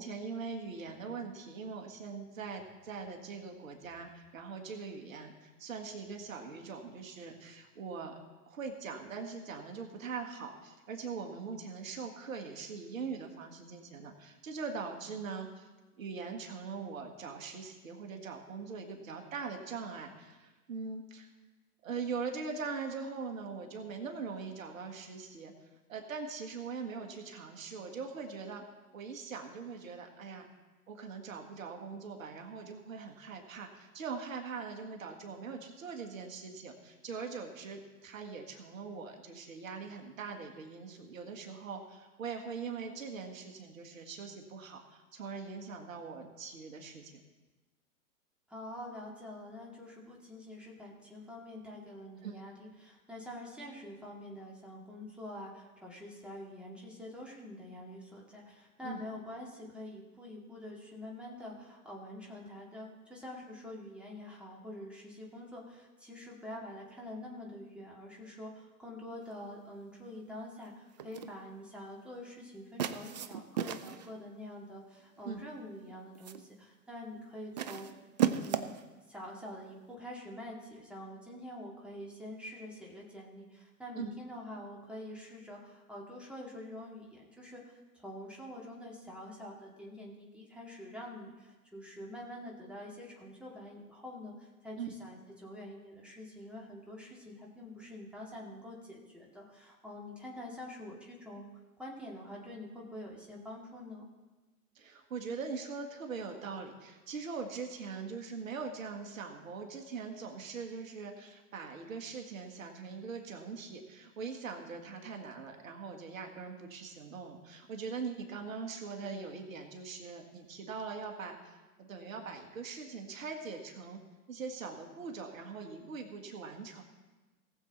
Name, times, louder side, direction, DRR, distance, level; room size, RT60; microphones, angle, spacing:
voice 1, 0.0-8.2 8.4-15.7 16.0-21.3 21.8-25.5 25.9-28.6 28.9-30.5 30.9-47.2 52.2-52.4 58.8-59.0 75.2-75.4 84.0-84.1 94.8-94.9 104.7-124.0 124.3-126.8, right 5 dB, 55° right, 3 dB, 1.8 m, -42 dB
voice 2, 48.5-77.9 78.2-78.7 79.1-101.5 101.8-104.1, left 1 dB, ahead, -3 dB, 2.2 m, -46 dB
sound 1, 71.0-71.4 72.8-74.1 75.2-75.5 75.9-76.5 77.6-78.9, right 9 dB, 30° right, 0.4 m, -35 dB
19.0 x 7.2 x 4.1 m, 1.2 s
figure-of-eight pair, 110°, 46 cm